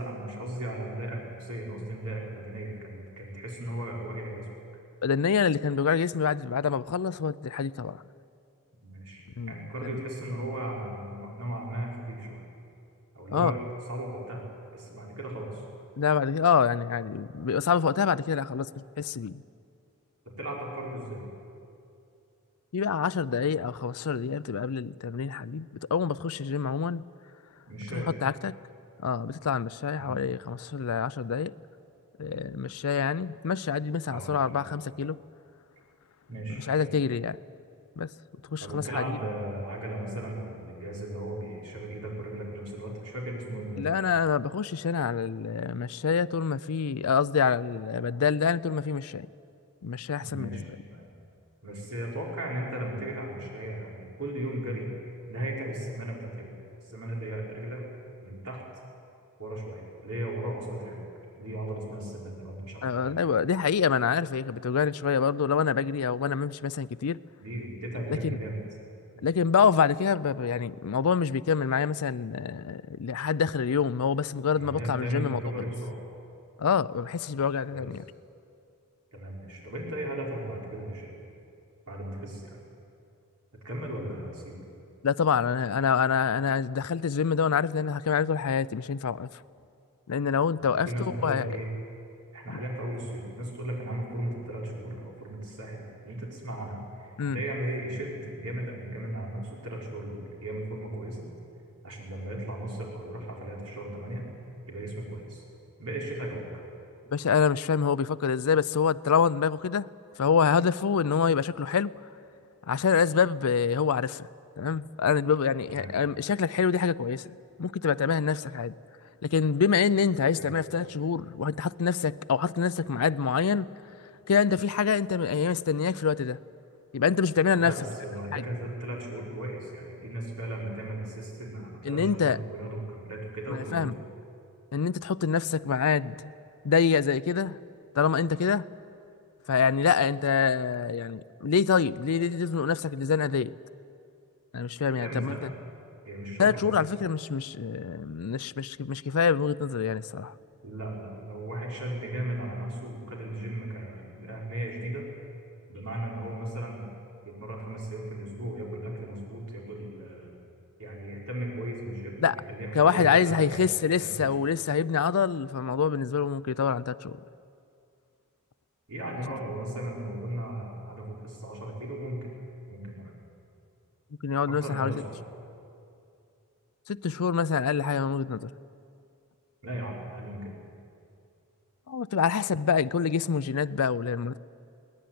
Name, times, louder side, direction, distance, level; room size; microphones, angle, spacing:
voice 1, 0.0-4.5 8.8-12.4 13.1-13.6 13.9-15.6 20.4-21.2 27.7-28.1 30.0-30.2 34.1-34.6 36.3-36.9 38.6-44.0 50.2-51.1 51.6-54.9 55.3-56.6 56.8-57.8 58.2-58.6 59.4-61.0 61.4-63.2 67.4-68.6 69.1-69.3 74.6-76.0 77.7-77.8 79.1-81.1 81.9-82.6 83.6-84.6 90.8-91.7 92.3-101.3 101.8-104.3 104.7-105.4 105.8-106.4 115.7-115.9 120.4-120.5 127.6-133.9 145.0-145.5 146.0-146.7 150.6-155.1 155.7-156.9 157.2-160.4 160.8-163.7 164.0-164.3 168.9-172.3 172.7-173.1 174.5-175.2 179.6-180.5, right 1 dB, 80° right, 5.9 m, -36 dB
voice 2, 5.0-8.0 9.4-9.5 9.9-10.0 13.3-13.5 16.0-19.4 22.7-27.1 27.9-28.5 29.0-31.5 32.2-35.2 36.6-37.4 38.0-38.1 38.5-39.2 43.8-49.3 49.8-50.7 62.8-67.2 68.1-68.4 69.2-75.4 76.6-78.0 85.0-89.3 90.1-91.6 92.5-92.6 97.2-97.4 107.1-109.9 110.2-111.9 112.7-114.3 114.6-117.3 117.6-118.7 119.2-123.7 124.3-126.4 126.9-127.7 128.3-128.4 131.8-132.4 133.5-133.9 134.7-136.3 136.6-137.6 137.9-138.6 139.5-143.5 144.5-145.5 146.4-150.3 162.2-162.4 162.7-167.2 174.2-175.0 176.9-178.5 181.9-184.4, left 6 dB, 75° left, 0.5 m, -26 dB
22.0 x 19.0 x 9.4 m
head